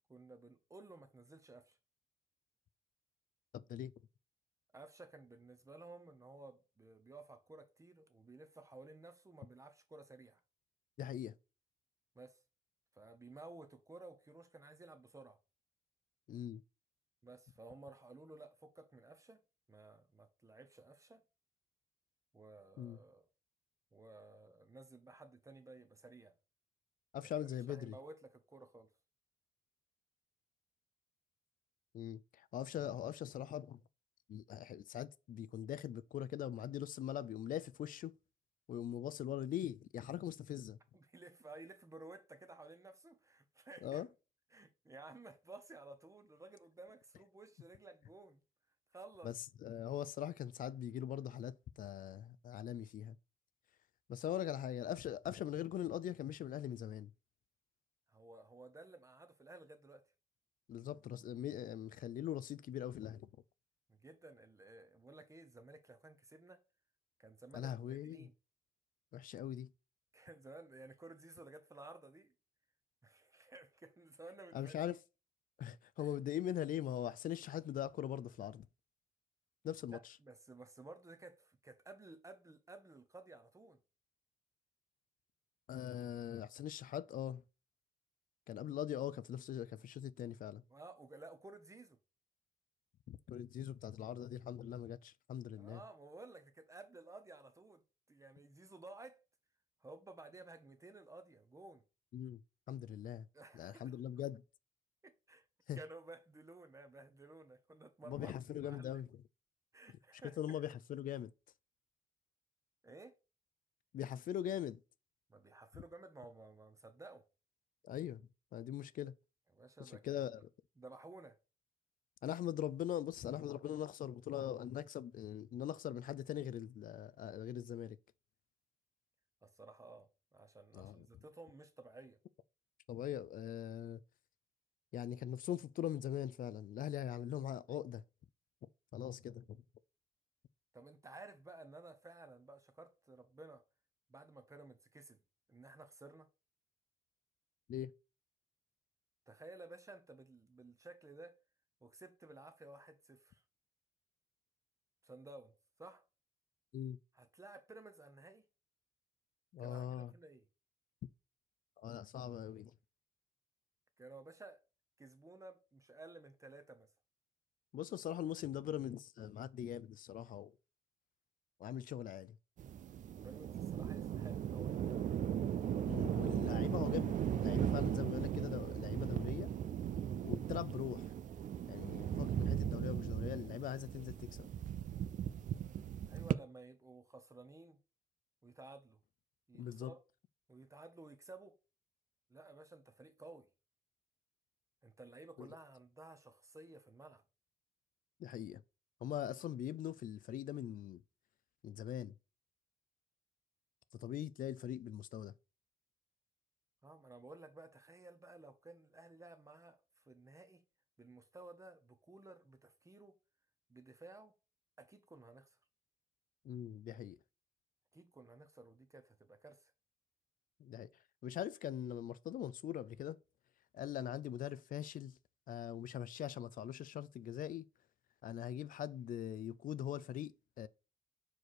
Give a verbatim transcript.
كنا بنقول له ما تنزلش قفشه. طب ده ليه؟ قفشه كان بالنسبه لهم ان هو ب- بيقف على الكوره كتير وبيلف حوالين نفسه وما بيلعبش كوره سريعه دي حقيقة. بس. فبيموت الكوره، وكيروش كان عايز يلعب بسرعه. امم بس فهم راح قالوا له لا، فكك من قفشه، ما ما تلعبش قفشه و امم ونزل بقى حد تاني بقى يبقى سريع، قفش عامل لكن زي مش بدري. هيموت لك الكوره خالص. امم هو قفشه هو قفشه الصراحة ب- ساعات بيكون داخل بالكورة كده ومعدي نص الملعب يقوم لافف وشه ويقوم مباصي لورا، ليه؟ يا حركة مستفزة. بيلف يلف برويتا كده حوالين نفسه. اه. يا عم باصي على طول، الراجل قدامك سروب وش رجلك جون، خلص. بس آه هو الصراحة كان ساعات بيجيله برضه حالات آه عالمي فيها. بس اقول لك على حاجة، قفشه قفشه من غير جون القضية كان مشي من الاهلي من زمان. هو هو ده اللي مقعده في الاهلي لغايه دلوقتي. بالظبط، رص... م- مخلي له رصيد كبير قوي في الاهلي. جدا. ال- بقول لك ايه، الزمالك لو كان كسبنا كان يا زماننا لهوي، متبهدلين. وحشة قوي دي. كان زمان يعني كرة زيزو اللي جت في العارضة دي. كان زماننا انا مش متبهدلين. عارف هما متضايقين منها ليه، ما هو حسين الشحات مضيع كوره برضه في العارضه نفس لا الماتش. بس بس برضه دي كانت كانت قبل قبل قبل القضية على طول. آه حسين الشحات اه كان قبل القضية، اه كان في نفس كان في الشوط التاني فعلا. اه وج- لا وكرة زيزو. كورة زيزو بتاعت العارضة دي الحمد لله ما جاتش، الحمد لله. اه ما بقول لك دي كانت قبل القضية على طول، يعني زيزو ضاعت، هوبا بعديها بهجمتين القضية جون. مم. الحمد لله، لا الحمد لله بجد. كانوا بهدلونا بهدلونا، كنا هما اتمرمطنا في بيحفلوا جامد قوي، المحلات. مشكلته ان هما بيحفلوا جامد. ايه؟ بيحفلوا جامد. ما بيحفلوا جامد، ما هو ما ما مصدقوا. ايوه، ما دي المشكلة. يا باشا ده عشان كده كان ذبحونا. انا احمد ربنا، بص انا احمد ربنا ان أنا اخسر بطولة، ان اكسب، ان انا اخسر من حد تاني غير ال- آه، غير الزمالك. الصراحة اه عشان عشان اه زيطتهم مش طبيعية. مش طبيعية. آه يعني كان نفسهم في بطولة من زمان فعلا، الاهلي هيعمل لهم عقدة خلاص كده. طب انت عارف بقى ان انا فعلا بقى شكرت ربنا بعد ما بيراميدز كسب ان احنا خسرنا. ليه؟ تخيل يا باشا انت بال... بالشكل ده وكسبت بالعافية واحد صفر سان داونز، صح؟ مم. هتلاعب بيراميدز على النهائي، كانوا هيعملوا اه. فينا ايه؟ اه لا صعبة قوي دي. كانوا يا باشا كسبونا مش اقل من ثلاثة مثلا. بص الصراحة الموسم ده بيراميدز آه، معدي جامد الصراحة و... وعامل شغل عالي. بيراميدز الصراحة يستحق ان هو يبقى الاول. واللعيبة هو جاب لعيبة فعلا زي ما بقول لك كده، دو... لعيبة دولية وبتلعب بروح، يعني فوق من حتة الدولية ومش دولية، اللعيبة عايزة تنزل تكسب. ايوه لما يبقوا خسرانين ويتعادلوا، يخسروا بالظبط. ويتعادلوا ويكسبوا، لا يا باشا انت فريق قوي. انت اللعيبه كلها بالظبط عندها شخصيه في الملعب. دي حقيقة. هما أصلا بيبنوا في الفريق ده من من زمان، فطبيعي تلاقي الفريق بالمستوى ده. اه ما انا بقول لك بقى، تخيل بقى لو كان الاهلي لعب معاه في النهائي بالمستوى ده، بكولر بتفكيره بدفاعه، اكيد كنا هنخسر. امم دي حقيقة. اكيد كنا هنخسر، ودي كانت هتبقى كارثه. دي حقيقة. مش عارف كان مرتضى منصور قبل كده قال انا عندي مدرب فاشل، آه ومش همشيه عشان ما ادفعلوش الشرط الجزائي، انا هجيب حد يقود هو الفريق، آه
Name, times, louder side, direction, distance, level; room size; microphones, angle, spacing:
voice 1, 0.1-1.8 4.7-10.4 12.1-12.4 12.9-15.4 17.2-19.4 19.7-21.2 22.3-23.3 23.9-26.3 27.4-28.9 40.9-44.1 44.5-48.4 48.9-49.3 58.1-60.1 63.9-66.6 67.2-68.3 70.1-72.3 73.0-74.7 76.0-76.1 79.9-83.8 90.7-92.0 95.6-97.8 98.1-99.2 99.8-101.8 103.3-104.0 105.0-105.5 105.7-108.3 108.6-109.0 109.7-110.6 112.8-113.2 115.3-117.3 119.5-120.4 120.8-121.4 129.4-132.2 140.7-143.6 144.1-145.2 145.5-146.3 149.3-151.4 151.8-153.4 155.0-156.0 157.1-158.5 159.6-160.5 164.0-164.6 165.0-166.9 173.2-175.1 176.4-176.6 186.1-187.8 188.4-189.0 189.5-190.0 190.5-191.6 192.3-193.5 194.8-197.2 206.8-210.6 211.0-213.2 213.7-214.3 214.8-215.6 217.9-219.7, right 2 dB, 20° right, 1.1 m, -55 dB
voice 2, 3.5-3.9 11.0-11.3 16.3-16.6 22.8-23.0 27.1-28.0 31.9-33.8 34.3-38.1 38.7-40.8 43.8-44.1 49.2-49.3 49.6-53.2 54.1-57.1 60.7-63.3 67.5-68.3 69.1-69.7 74.5-75.0 75.6-78.7 79.6-80.0 85.7-87.4 88.5-90.6 93.1-95.8 102.1-102.4 102.7-103.3 103.5-104.4 105.7-105.8 108.1-109.1 110.4-111.3 113.9-114.8 115.7-115.8 117.8-119.1 119.8-120.4 122.2-128.0 130.7-131.1 132.9-134.0 134.9-138.0 138.9-139.6 147.7-147.9 156.7-157.0 159.5-160.1 161.8-162.7 167.7-170.5 171.6-172.4 175.9-179.5 180.2-181.1 181.7-184.5 189.6-189.9 195.4-195.5 198.2-198.6 199.0-201.0 201.6-202.1 204.0-205.3 216.4-217.2 220.6-220.9 221.2-223.2 223.7-225.2 225.5-227.6 228.2-230.7, left 11 dB, 75° left, 0.4 m, -42 dB
sound 1, 172.6-186.3, right 9 dB, 65° right, 0.4 m, -37 dB
4.9 x 4.7 x 6.0 m
cardioid pair, 105°, 14 cm